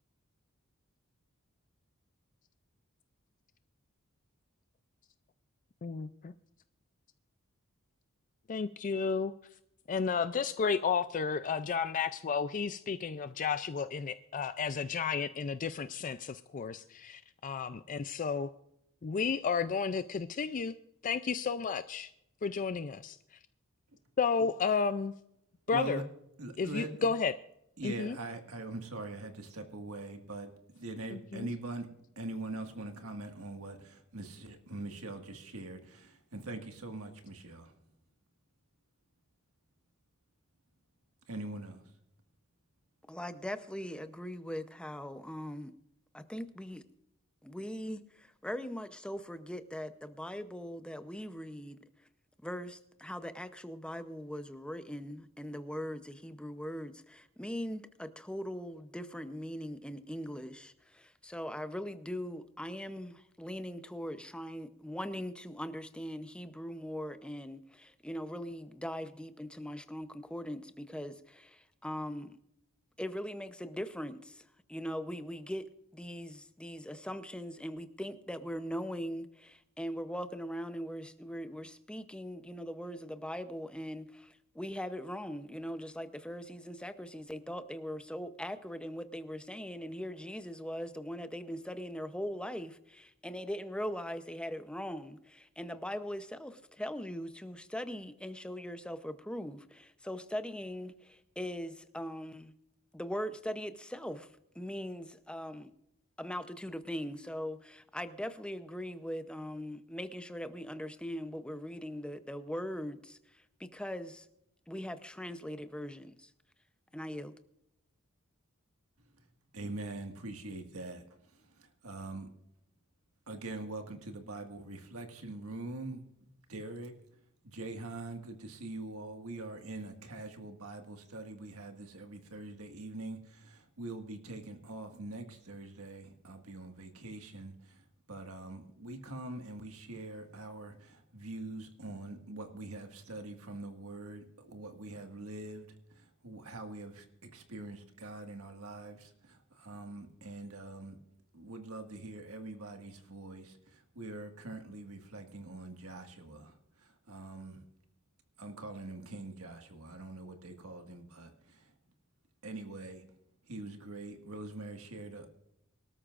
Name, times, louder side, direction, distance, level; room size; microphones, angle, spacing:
voice 1, 5.8-6.3 8.5-9.3 9.9-18.5 19.0-20.7 21.0-22.1 22.4-23.2 24.2-25.1 25.7-26.0 26.6-27.3 27.8-28.2 31.1-31.5, left 5 dB, 35° left, 0.4 m, -32 dB
voice 2, 25.7-26.1 26.4-27.1 27.8-37.8 41.3-41.9 119.2-119.3 119.5-122.3 123.3-126.0 126.5-127.0 127.4-151.0 151.3-157.6 158.4-161.7 162.4-163.1 163.4-165.3, right 2 dB, 70° right, 1.8 m, -43 dB
voice 3, 43.1-45.8 46.1-46.8 47.4-51.8 52.4-72.4 73.0-75.7 75.9-102.5 102.9-104.3 104.5-105.7 106.2-114.3 114.7-116.3 116.9-117.3, equal, 5° left, 0.7 m, -40 dB
24.5 x 13.0 x 2.5 m
head